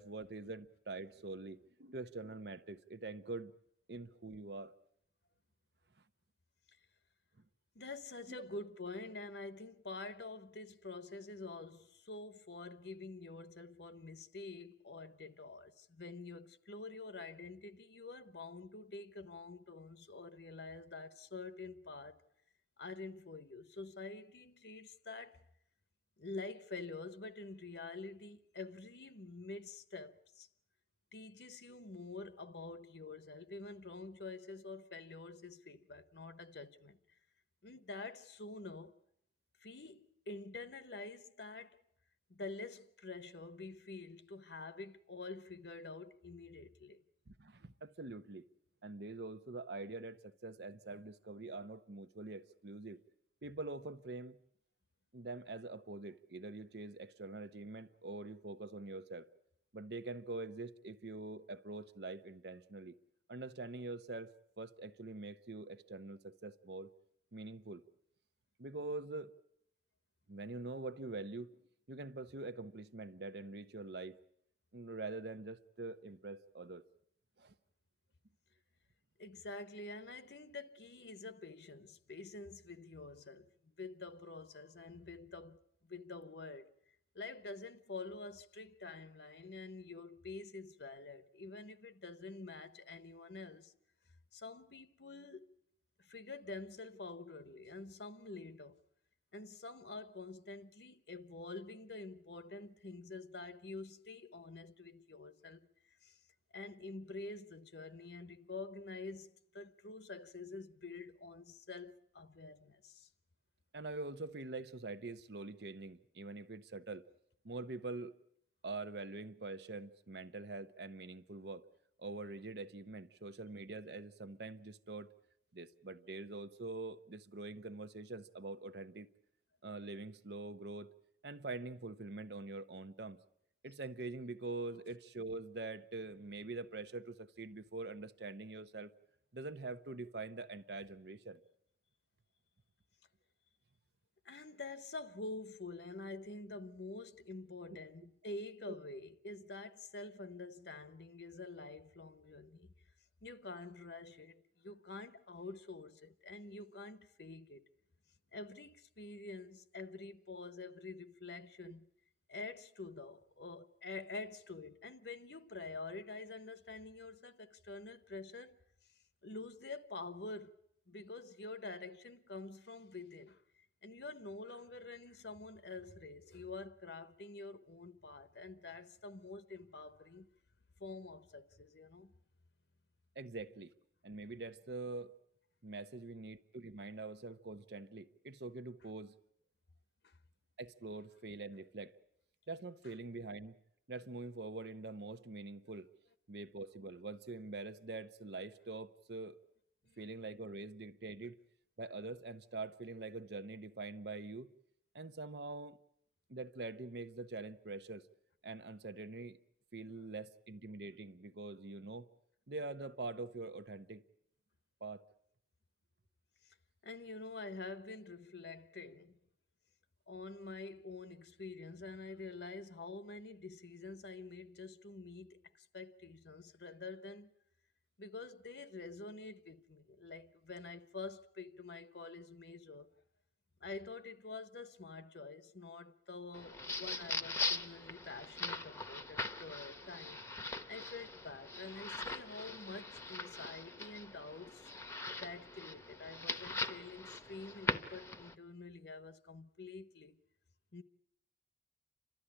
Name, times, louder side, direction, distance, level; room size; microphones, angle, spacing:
voice 1, 0.0-3.5 3.9-4.7 47.3-48.4 48.8-53.0 53.4-54.4 55.1-59.3 59.7-62.9 63.3-66.9 67.3-67.8 68.6-69.3 70.3-71.6 71.9-74.2 74.7-76.8 77.4-77.5 113.7-117.0 117.4-118.1 118.6-121.6 122.0-125.1 125.5-129.1 129.6-130.9 131.2-133.2 133.6-138.9 139.3-141.4 183.2-183.7 184.0-185.2 185.6-189.1 190.6-191.9 192.5-193.6 193.9-195.9 196.3-199.4 200.0-201.4 201.8-204.5 204.9-205.8 206.3-208.0 208.4-209.4 209.7-212.1 212.5-214.0 214.8-215.0, right 3 dB, 65° right, 0.9 m, -45 dB
voice 2, 7.7-22.2 22.8-25.4 26.2-30.5 31.1-37.0 37.6-39.0 39.6-41.8 42.3-47.0 79.2-86.7 87.1-93.7 94.3-95.5 96.0-98.8 99.3-105.7 106.0-106.2 106.5-113.1 144.2-152.7 153.2-157.6 158.3-161.9 162.3-168.6 169.2-170.6 170.9-173.4 173.8-180.3 180.8-182.1 190.0-190.2 199.8-200.0 216.4-216.5 216.8-219.2 220.1-227.3 228.0-232.9 233.6-244.7 245.2-250.2 250.7-250.8, left 3 dB, 70° left, 1.0 m, -48 dB
sound 1, 236.3-248.3, left 3 dB, 15° left, 0.9 m, -41 dB
30.0 x 13.0 x 9.9 m
head